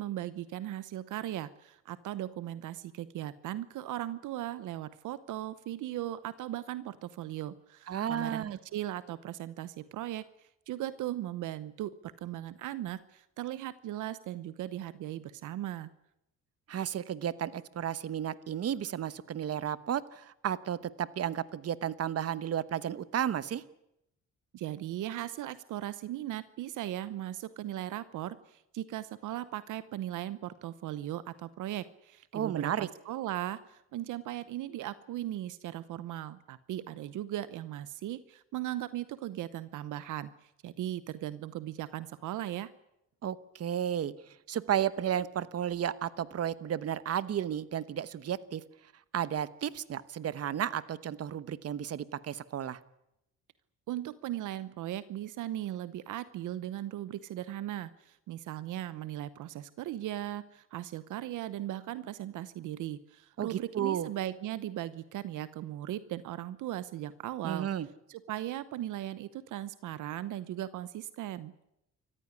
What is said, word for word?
membagikan hasil karya atau dokumentasi kegiatan ke orang tua lewat foto, video, atau bahkan portofolio. Pameran Ah, kecil atau presentasi proyek juga tuh membantu perkembangan anak terlihat jelas dan juga dihargai bersama. hasil kegiatan eksplorasi minat ini bisa masuk ke nilai rapot atau tetap dianggap kegiatan tambahan di luar pelajaran utama sih? Jadi, hasil eksplorasi minat bisa ya masuk ke nilai rapor jika sekolah pakai penilaian portofolio atau proyek. Di Oh, beberapa menarik. sekolah, pencapaian ini diakui nih secara formal, tapi ada juga yang masih menganggapnya itu kegiatan tambahan. Jadi, tergantung kebijakan sekolah ya. Oke, supaya penilaian portfolio atau proyek benar-benar adil nih dan tidak subjektif, ada tips nggak sederhana atau contoh rubrik yang bisa dipakai sekolah? Untuk penilaian proyek bisa nih lebih adil dengan rubrik sederhana. Misalnya menilai proses kerja, hasil karya, dan bahkan presentasi diri. Oh Rubrik gitu. ini sebaiknya dibagikan ya ke murid dan orang tua sejak awal Mhm. supaya penilaian itu transparan dan juga konsisten.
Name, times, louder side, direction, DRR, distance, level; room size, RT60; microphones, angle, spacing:
voice 1, 0.0-10.2 10.7-15.9 24.5-42.7 53.9-67.7 68.1-71.5, right 13 dB, 80° right, 16 dB, 0.9 m, -38 dB
voice 2, 7.9-8.6 16.7-23.6 32.3-32.9 43.2-44.1 44.5-48.6 49.1-52.8 63.4-64.1 67.4-67.9, right 9 dB, 55° right, 16 dB, 1.1 m, -33 dB
26.5 x 14.5 x 9.8 m, 0.84 s
cardioid pair, 90°, 30 cm